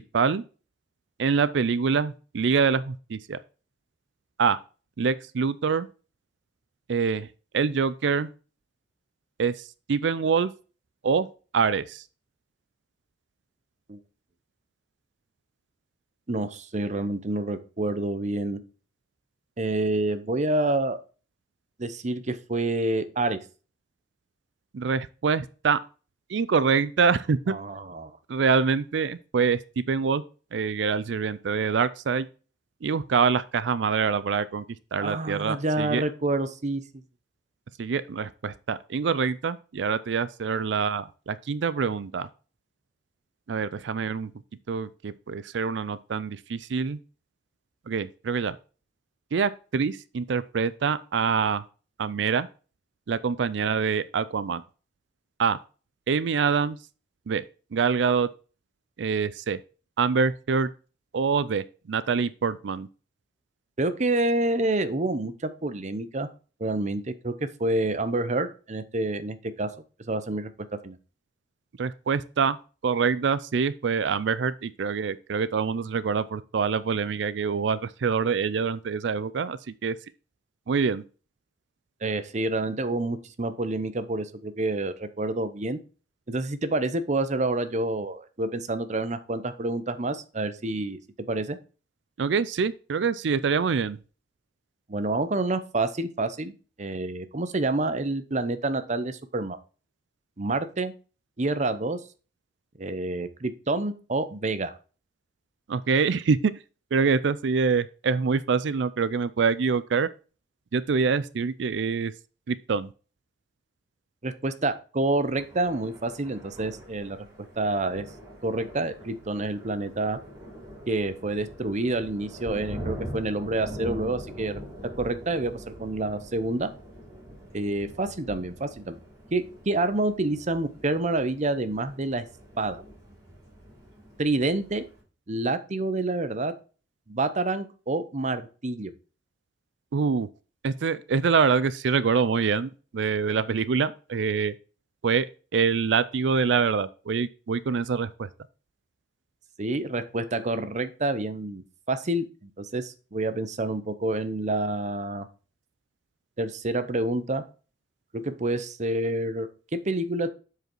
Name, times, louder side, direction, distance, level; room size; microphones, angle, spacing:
voice 1, 1.2-3.4 4.4-4.6 5.0-5.9 6.9-7.3 7.5-8.3 9.4-10.5 11.0-11.3 11.5-12.0 24.7-25.8 26.3-27.5 28.3-29.6 29.9-30.2 30.5-32.3 32.8-34.6 34.9-36.0 37.8-42.3 43.5-44.3 44.7-47.0 47.9-48.6 49.3-51.6 52.0-52.5 53.1-54.6 55.4-55.6 56.1-56.8 57.3-57.4 57.7-58.3 59.0-59.6 60.0-60.7 61.1-62.9 71.8-72.6 72.8-79.9 80.7-81.0 92.2-94.0 105.7-106.4 106.9-110.1 110.7-112.1 112.5-112.9 139.9-140.3 140.6-144.5 145.0-145.3 145.5-148.3, right 5 dB, 70° right, 0.4 m, -25 dB
voice 2, 16.3-18.6 19.6-21.0 21.8-23.4 27.5-28.2 35.0-36.8 63.8-66.3 66.6-67.3 67.6-69.7 70.1-70.5 70.8-71.0 82.0-85.8 86.3-91.0 91.3-91.6 94.9-96.5 96.8-99.6 100.4-100.9 101.4-102.0 102.8-104.7 114.2-117.2 117.6-118.1 118.4-120.2 120.9-124.6 125.0-125.5 125.8-126.7 127.5-129.0 129.3-132.2 132.6-132.8 134.2-134.8 135.3-136.5 137.1-138.9 149.6-155.3 156.4-157.4 158.1-160.3, right 2 dB, 40° right, 0.8 m, -28 dB
Thunder, 115.3-135.0, equal, 20° right, 4.5 m, -43 dB
7.9 x 4.9 x 4.5 m
head